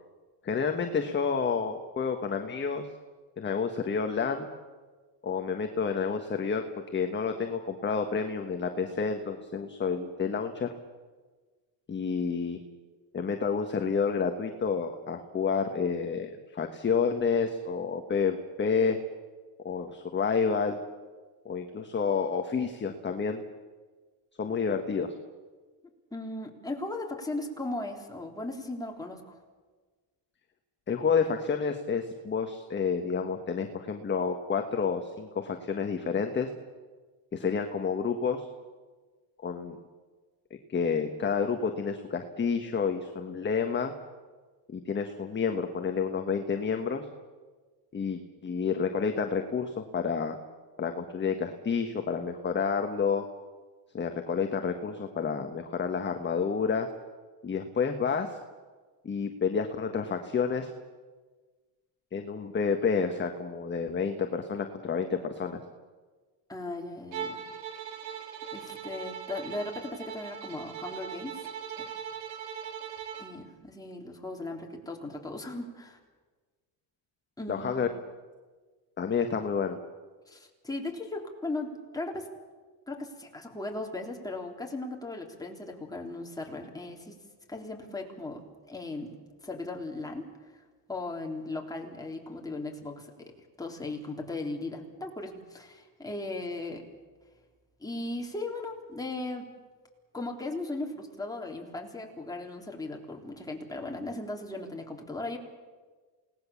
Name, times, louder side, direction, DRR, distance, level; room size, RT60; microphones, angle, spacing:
voice 1, 0.4-2.9 3.4-4.5 5.2-6.6 6.9-10.7 11.9-12.6 13.1-19.0 19.6-20.8 21.4-23.4 24.4-25.1 30.9-36.5 37.3-38.5 39.4-39.8 40.5-43.9 44.7-47.0 47.9-50.4 50.8-53.2 53.9-56.9 57.4-58.4 59.0-60.7 62.1-65.6 77.5-77.9 79.0-79.8, left 5 dB, 25° left, 5 dB, 1.5 m, -29 dB
voice 2, 26.1-29.4 66.5-67.4 68.5-71.4 71.8-71.9 73.2-76.0 77.4-78.0 80.3-82.3 82.9-87.1 87.5-89.1 89.4-90.3 90.9-93.3 93.6-96.8 97.8-99.5 100.1-105.4, left 2 dB, 10° left, 0 dB, 3.7 m, -37 dB
Bowed string instrument, 67.1-73.3, right 8 dB, 80° right, 3.0 m, -40 dB
28.5 x 19.0 x 7.2 m, 1.4 s
cardioid pair, 130°, 48 cm